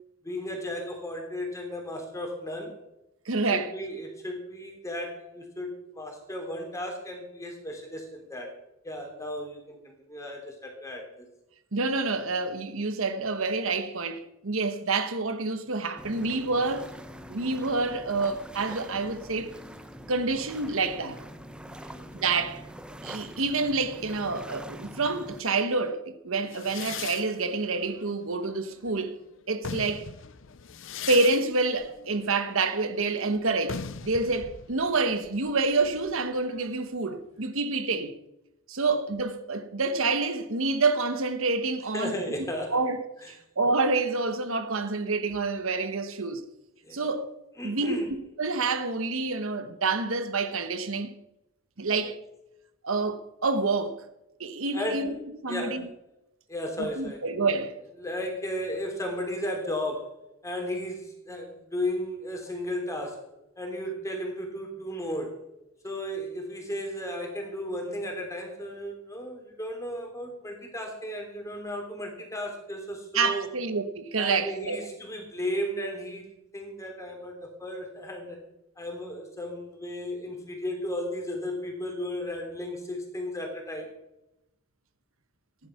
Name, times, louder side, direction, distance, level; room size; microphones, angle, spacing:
voice 1, 0.2-2.8 3.5-8.5 8.8-11.3 21.7-22.1 41.9-42.8 43.2-43.3 46.8-47.0 47.6-48.1 51.8-52.1 54.7-55.1 55.5-55.9 56.5-57.2 58.0-60.1 60.4-63.3 63.6-65.4 65.8-73.5 74.2-78.4 78.8-83.9, left 1 dB, 15° left, 3.2 m, -35 dB
voice 2, 3.3-3.7 11.7-16.9 17.3-19.5 20.1-21.2 22.1-22.6 23.0-29.2 29.5-30.1 31.1-38.2 38.7-42.1 42.7-43.0 43.3-46.5 46.9-47.3 47.6-48.0 48.4-51.2 51.8-52.2 52.8-54.0 54.4-55.1 55.4-55.8 56.8-57.8 73.1-74.8, right 3 dB, 70° right, 1.2 m, -28 dB
sound 1, 16.0-25.4, equal, 5° right, 0.8 m, -44 dB
sound 2, 26.5-29.0 29.4-36.9, left 6 dB, 60° left, 0.7 m, -41 dB
15.0 x 10.5 x 5.9 m
head